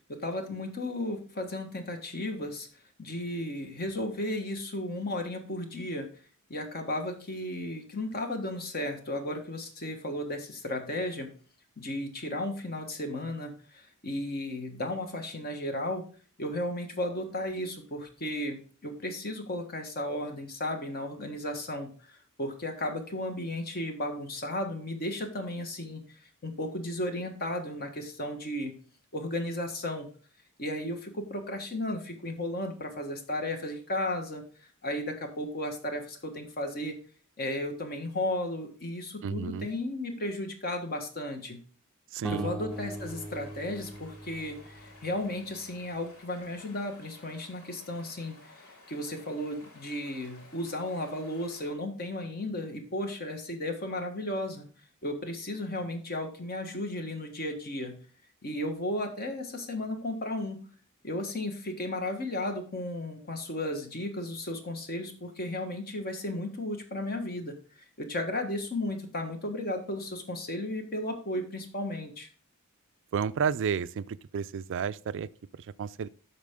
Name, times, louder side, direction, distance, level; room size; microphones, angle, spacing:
voice 1, 0.1-2.7 3.0-6.1 6.5-11.3 11.8-16.0 16.4-28.7 29.1-30.1 30.6-34.4 34.8-36.9 37.4-41.6 42.3-48.4 48.9-54.7 55.0-58.0 58.4-60.6 61.0-67.5 68.0-72.3, left 1 dB, 45° left, 1.4 m, -34 dB
voice 2, 39.2-39.7 42.1-42.5 73.1-75.3 75.8-76.1, right 6 dB, 60° right, 0.4 m, -31 dB
sound 1, 42.2-45.4, equal, 5° left, 0.7 m, -40 dB
Stream, 42.7-51.7, left 2 dB, 85° left, 3.5 m, -54 dB
12.5 x 4.2 x 3.6 m
head